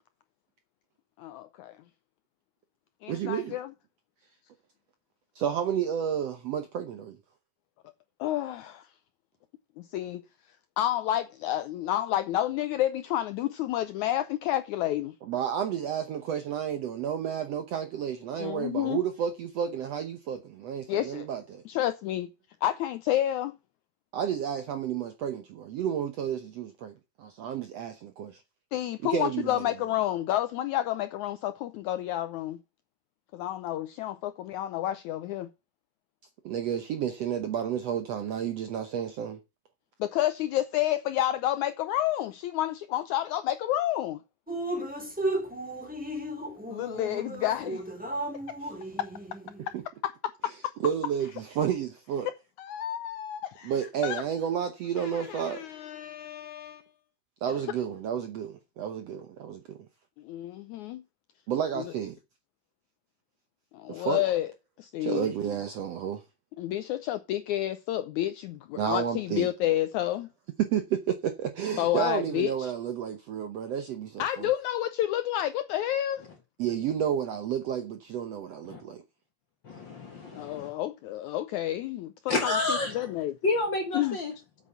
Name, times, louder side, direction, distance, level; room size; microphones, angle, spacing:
voice 1, 1.2-1.7 3.0-3.7 8.2-8.8 9.8-10.2 10.8-15.1 18.4-19.0 20.9-21.3 21.7-22.3 22.6-23.6 28.7-32.6 33.3-35.5 40.0-44.2 46.7-47.8 49.7-49.8 50.0-50.3 52.6-53.7 54.0-54.2 55.0-56.8 57.5-57.6 60.2-61.0 61.7-61.8 63.7-64.5 64.8-65.3 66.6-70.3 71.8-72.7 74.2-76.2 80.4-83.3 83.9-84.2, left 13 dB, 80° left, 1.7 m, -30 dB
voice 2, 3.1-3.6 5.3-7.2 15.2-21.6 24.1-26.9 27.2-28.4 29.0-29.6 36.4-39.4 49.7-49.8 50.8-52.3 53.6-55.6 57.4-59.8 61.5-62.2 63.9-64.2 65.0-66.2 68.7-69.5 70.6-74.5 76.6-79.0, right 8 dB, 70° right, 1.5 m, -31 dB
Drip, 44.5-49.7, right 1 dB, 5° right, 2.4 m, -34 dB
voice 3, 79.6-80.7 82.3-83.1 83.4-84.3, left 2 dB, 50° left, 1.4 m, -29 dB
8.2 x 7.4 x 7.0 m
omnidirectional pair, 4.0 m